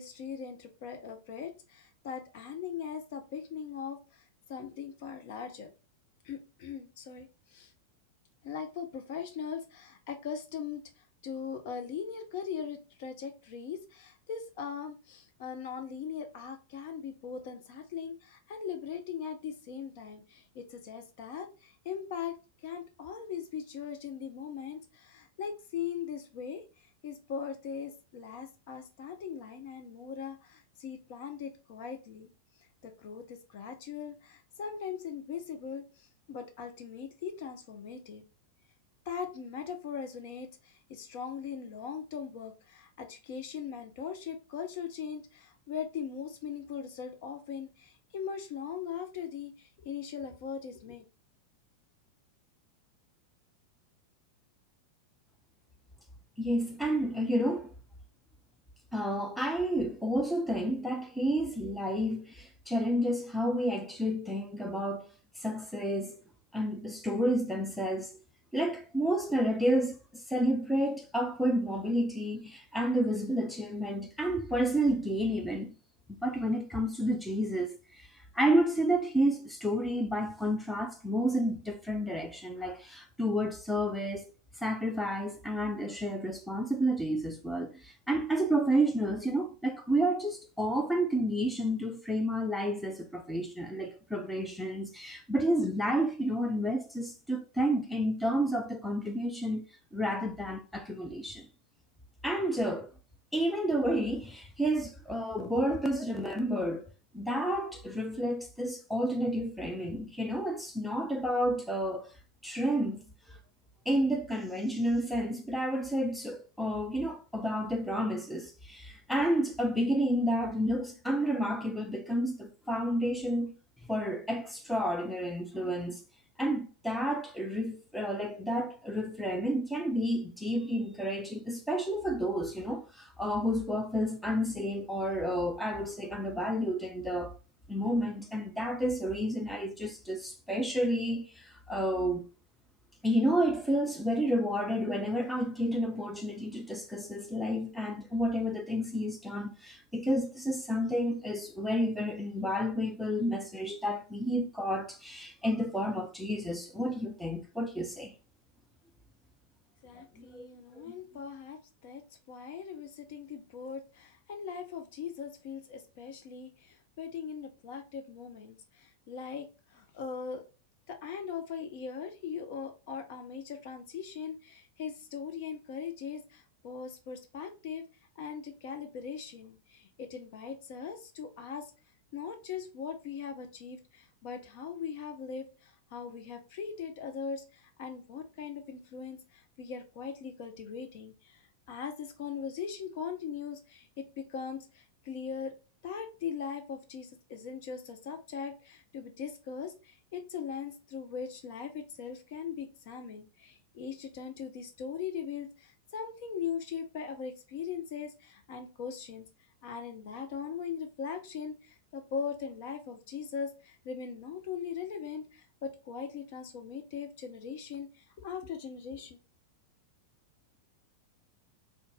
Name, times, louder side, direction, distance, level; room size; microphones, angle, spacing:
voice 1, 0.0-4.2 4.5-5.7 6.2-7.7 8.4-10.8 11.2-22.4 22.6-26.6 27.0-32.3 32.8-38.2 39.1-51.1 159.8-162.0 162.3-170.4 170.9-177.9 178.2-181.7 182.1-195.5 195.8-209.2 209.6-219.2, left 7 dB, 50° left, 0.8 m, -40 dB
voice 2, 56.4-57.7 58.9-65.1 65.4-66.2 66.5-68.2 68.5-75.7 76.1-78.1 78.3-84.3 84.6-99.6 99.9-101.5 102.2-102.9 103.3-106.9 107.1-112.1 112.4-113.4 113.9-123.5 123.9-126.0 126.4-137.3 137.7-142.2 143.0-158.1 160.0-160.5 160.8-160.9, equal, 5° left, 0.5 m, -30 dB
3.9 x 2.6 x 3.5 m
figure-of-eight pair, 90°, 0 cm